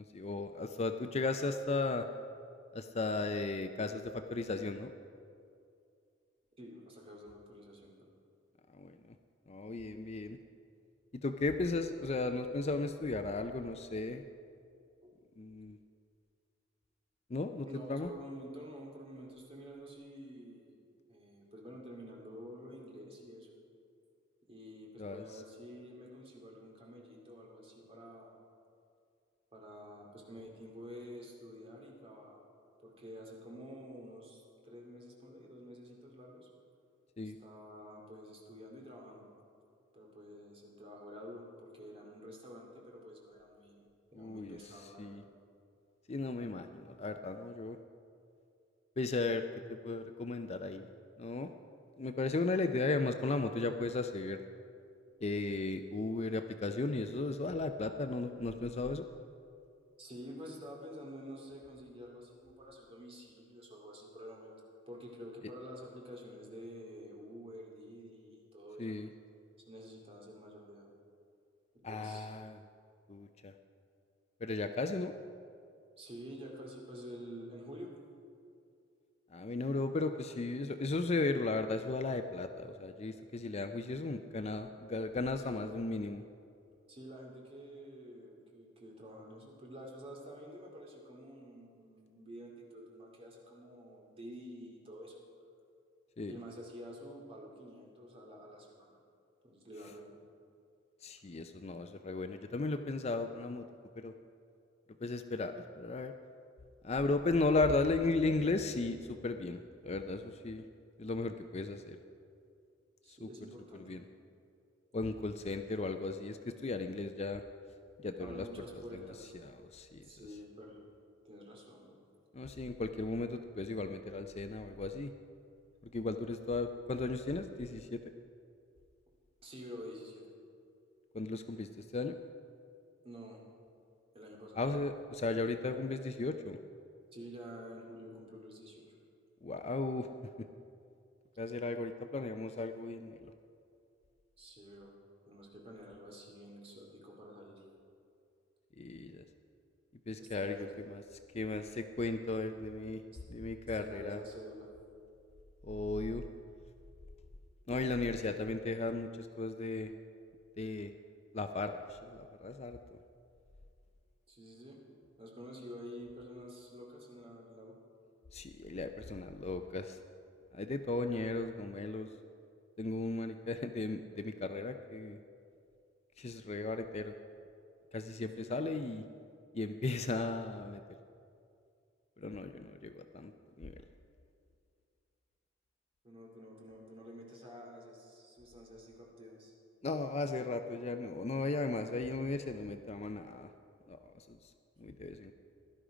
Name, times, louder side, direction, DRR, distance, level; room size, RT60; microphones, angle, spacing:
voice 1, 0.0-2.1 2.7-4.9 8.8-9.1 9.5-10.4 11.2-14.2 15.4-15.8 17.3-18.1 25.0-25.2 37.2-37.4 44.2-44.6 45.0-45.2 46.1-47.8 49.0-50.9 51.2-51.5 52.0-54.4 55.2-59.1 68.8-69.1 71.8-72.6 73.1-73.5 74.4-75.1 79.3-86.2 96.2-96.3 101.0-103.7 104.0-104.1 105.0-106.1 106.8-110.6 111.0-112.0 113.9-114.0 114.9-117.4 118.0-118.4 119.4-120.1 122.3-125.1 125.9-128.0 131.1-132.1 134.6-136.6 139.4-140.1 141.4-143.3 148.8-149.2 150.1-151.0 151.3-153.0 153.3-154.2 155.6-156.3 157.7-159.9 160.6-160.9 161.3-162.8 168.3-170.0 170.5-172.1 172.8-175.2 176.2-177.1 177.9-179.0 179.5-180.8 182.2-183.3 183.6-183.8 189.8-193.5 193.9-194.0 194.3-194.4 194.8-195.3, left 3 dB, 35° left, 8 dB, 0.5 m, -36 dB
voice 2, 6.6-7.9 15.0-15.1 17.7-23.5 24.5-28.3 29.5-32.4 32.8-36.5 37.2-39.3 39.9-43.9 44.1-45.3 60.0-64.5 64.9-68.9 69.7-70.9 71.9-72.3 76.0-77.9 85.4-85.9 86.9-95.2 96.3-99.0 99.4-100.1 113.0-114.0 118.2-119.3 120.0-120.8 121.2-121.9 129.4-130.2 133.0-133.5 134.1-134.6 137.1-138.8 144.4-144.9 145.3-147.6 150.2-150.7 153.1-153.2 153.8-154.7 164.3-164.8 165.2-167.7 178.4-178.7 186.0-189.5, equal, 30° right, -1 dB, 2.5 m, -49 dB
16.5 x 12.0 x 5.0 m, 2.4 s
head